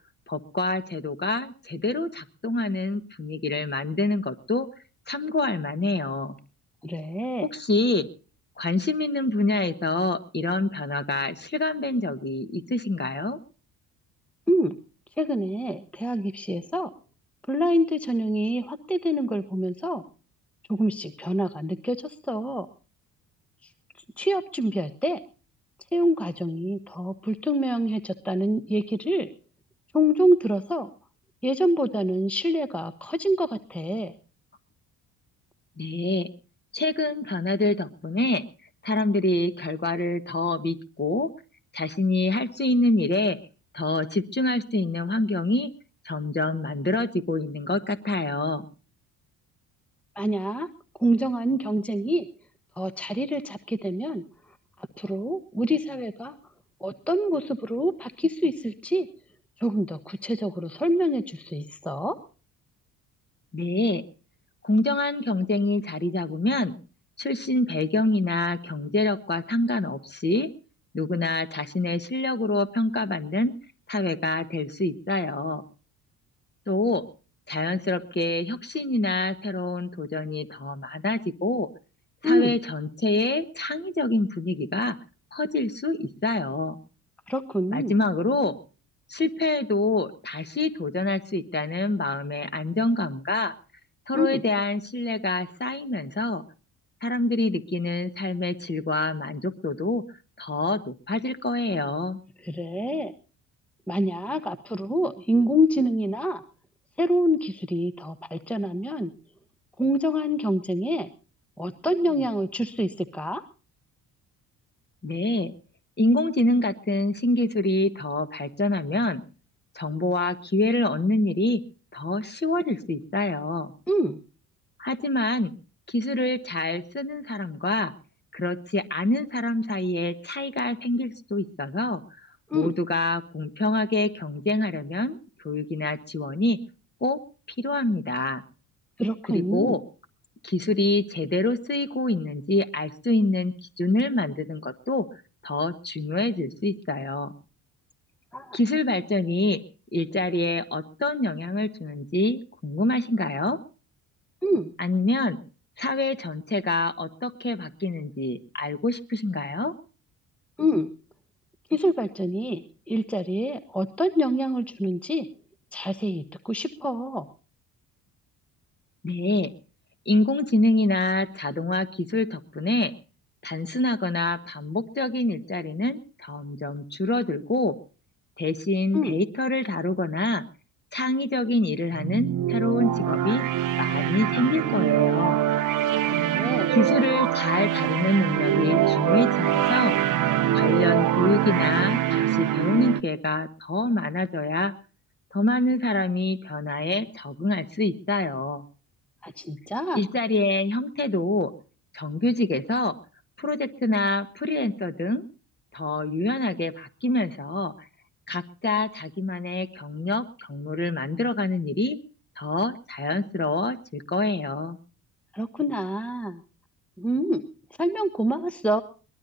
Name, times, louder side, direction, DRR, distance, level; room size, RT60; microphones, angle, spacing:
voice 1, 0.3-4.7 5.1-6.3 7.4-8.1 8.6-13.4 35.8-36.3 36.7-38.4 38.8-41.3 41.7-43.4 43.7-45.7 46.0-48.7 63.5-64.0 64.6-66.7 67.2-70.5 70.9-73.5 73.9-75.6 76.7-77.0 77.5-81.7 82.2-85.0 85.3-86.8 87.7-88.6 89.1-93.5 94.1-96.4 97.0-100.0 100.4-102.2 115.0-115.5 116.0-119.2 119.7-121.6 121.9-123.7 124.8-125.5 125.9-127.9 128.3-132.0 132.5-136.6 137.0-137.2 137.6-138.4 139.3-139.8 140.4-145.1 145.4-147.3 148.5-149.6 149.9-153.6 154.8-155.4 155.8-159.7 169.0-169.5 170.0-172.9 173.4-177.7 178.4-180.4 180.9-183.4 183.8-185.4 186.7-190.0 190.5-194.7 195.3-198.6 199.9-201.5 201.9-203.0 203.4-205.3 205.7-207.9 208.3-212.0 212.4-214.8, left 2 dB, 20° left, 11 dB, 1.4 m, -26 dB
voice 2, 6.8-7.5 14.5-14.7 15.2-16.9 17.5-20.0 20.7-22.7 24.2-25.2 25.9-29.3 29.9-30.9 31.4-34.1 50.2-50.7 51.0-52.3 52.8-54.2 55.0-56.4 56.8-59.1 59.6-62.2 82.2-82.5 87.3-87.9 94.1-94.4 102.4-103.1 103.9-106.4 107.0-109.1 109.8-111.1 111.6-113.4 123.9-124.2 132.5-132.7 139.0-139.8 148.3-148.6 154.4-154.7 160.6-160.9 161.7-162.6 162.9-165.2 165.7-167.3 178.9-179.1 186.0-186.7 199.2-200.0 215.3-216.4 217.0-217.4 217.8-218.8, equal, 5° left, 13 dB, 1.1 m, -26 dB
sound 1, 181.9-193.0, right 12 dB, 45° right, 0.8 m, -23 dB
22.5 x 20.0 x 2.7 m, 0.38 s
hypercardioid pair, 50°, 47 cm